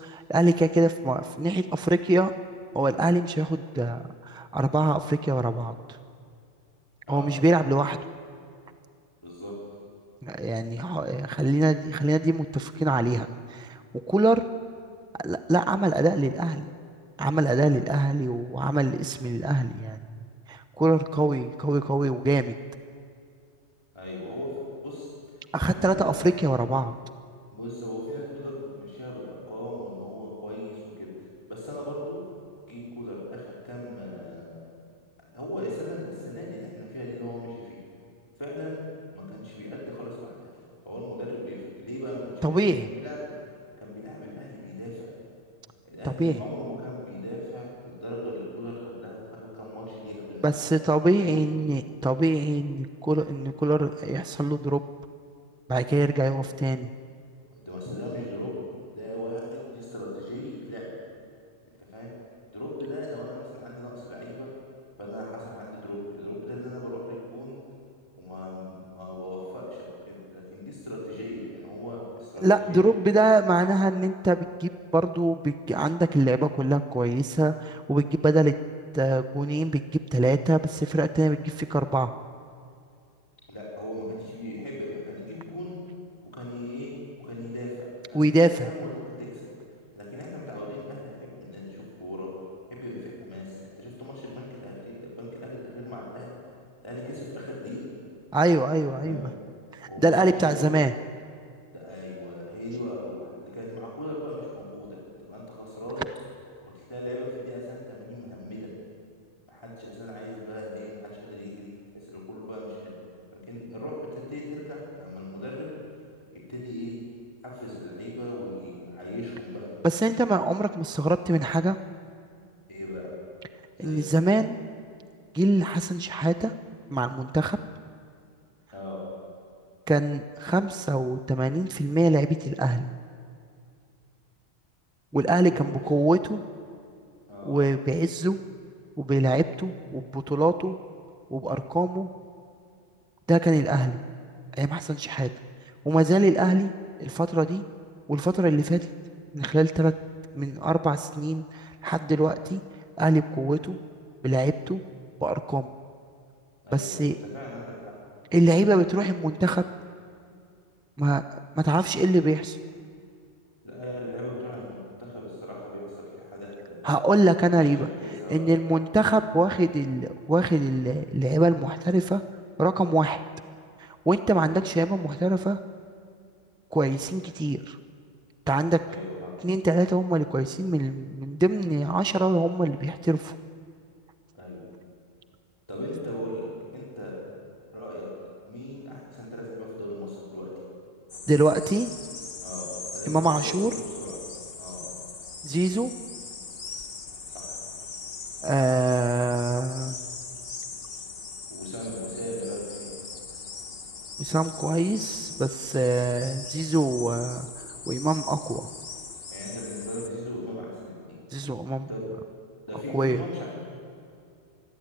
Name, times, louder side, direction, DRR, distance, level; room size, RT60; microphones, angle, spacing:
voice 1, 0.0-2.3 2.7-5.7 7.1-8.0 10.2-13.8 14.1-14.4 15.2-16.7 17.2-20.0 20.5-22.5 25.5-26.9 42.4-42.8 46.0-46.4 50.4-54.8 55.7-56.9 72.4-78.5 78.9-82.1 88.1-88.5 98.3-99.3 99.7-100.9 119.8-121.8 123.8-124.6 125.3-126.5 126.9-127.6 129.9-132.9 135.1-136.4 137.5-138.4 139.0-140.8 141.3-142.1 143.3-144.0 144.6-145.3 145.8-146.7 147.0-147.6 148.1-148.8 149.3-149.9 150.3-152.6 153.0-153.8 154.2-154.8 155.2-155.7 156.7-157.2 158.3-159.6 161.0-162.6 166.8-167.9 168.3-172.2 172.6-173.2 173.8-175.6 176.7-177.8 178.5-178.8 179.4-183.3 191.3-191.9 193.1-193.7 195.4-195.9 198.4-200.0 204.2-207.5 207.9-208.7 211.3-211.9 212.9-213.2, right 2 dB, 5° right, 11 dB, 0.6 m, -24 dB
voice 2, 9.2-9.5 23.9-25.1 25.6-26.1 27.5-31.1 31.5-32.2 32.7-34.6 35.2-37.8 38.4-40.5 40.8-43.2 43.8-45.1 45.8-51.4 56.3-56.4 57.5-58.6 59.0-60.9 61.9-62.1 62.5-64.5 65.0-67.6 68.2-73.0 83.5-85.8 86.3-89.5 90.0-92.3 92.7-96.4 96.8-97.9 99.0-99.2 99.9-100.8 101.7-105.0 105.3-106.1 106.6-108.7 109.5-112.9 113.3-115.7 116.3-117.0 117.4-119.8 122.7-123.1 123.8-124.0 128.7-129.0 135.4-135.7 137.3-137.6 156.6-157.9 158.4-158.6 163.6-167.0 167.5-168.6 174.4-174.6 178.9-179.3 184.3-184.6 185.7-187.2 187.7-188.1 188.5-190.5 192.4-194.2 194.6-194.8 197.3-197.6 201.5-202.9 209.3-211.2 211.6-212.1 212.7-213.5, left 1 dB, 20° left, -5 dB, 4.3 m, -37 dB
sound 1, 191.1-210.1, left 5 dB, 55° left, 1.5 m, -39 dB
25.5 x 21.0 x 9.1 m, 2.4 s
omnidirectional pair, 1.2 m